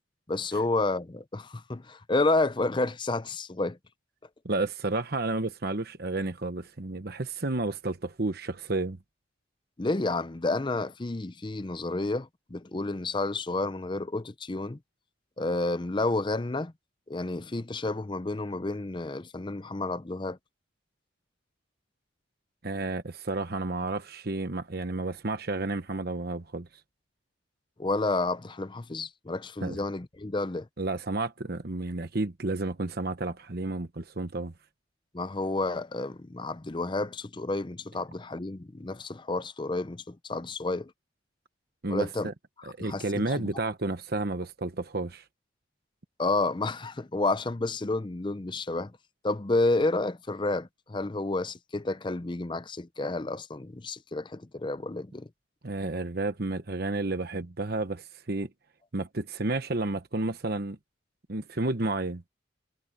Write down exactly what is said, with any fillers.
بس هو ايه رأيك في اغاني سعد الصغير؟ لا الصراحة أنا ما بسمعلوش أغاني خالص، يعني بحس إن ما بستلطفوش شخصيا. ليه يا عم؟ ده انا في في نظرية بتقول ان سعد الصغير من غير اوتو تيون، آم، لو غنى، يعني في تشابه ما بينه وما بين الفنان محمد عبد الوهاب. آه الصراحة أنا ما أعرفش، ما يعني ما بسمعش أغاني محمد أبو وهاب خالص. ولا عبد الحليم حافظ؟ مالكش في لا. الزمن الجميل ده ولا ايه؟ لا سمعت، يعني أكيد لازم أكون سمعت لعبد الحليم وأم كلثوم طبعا. ما هو آم، عبد الوهاب صوته قريب من صوت عبد الحليم، نفس الحوار صوته قريب من صوت سعد الصغير. ولا انت بس حسيتش الكلمات إن- بتاعته نفسها ما بستلطفهاش. اه ما هو عشان بس لون لون مش شبه. طب آه، ايه رأيك في الراب؟ هل هو سكتك؟ هل بيجي معاك سكة؟ هل اصلا مش سكتك حتة الراب ولا إيه الدنيا؟ آه الراب من الأغاني اللي بحبها، بس ما بتتسمعش إلا لما تكون مثلا في مود معين.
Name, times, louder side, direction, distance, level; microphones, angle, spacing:
voice 1, 0.3-3.8 9.8-14.8 15.4-16.7 17.1-20.4 27.8-30.7 35.1-40.9 41.9-42.3 42.6-43.5 46.2-48.9 49.2-55.3, left 2 dB, 25° left, 0.5 m, -30 dB
voice 2, 4.4-9.0 22.6-26.7 29.6-29.8 30.8-34.5 41.8-42.3 42.7-45.2 55.6-58.5 58.9-60.8 61.3-62.2, right 2 dB, 50° right, 1.0 m, -31 dB
head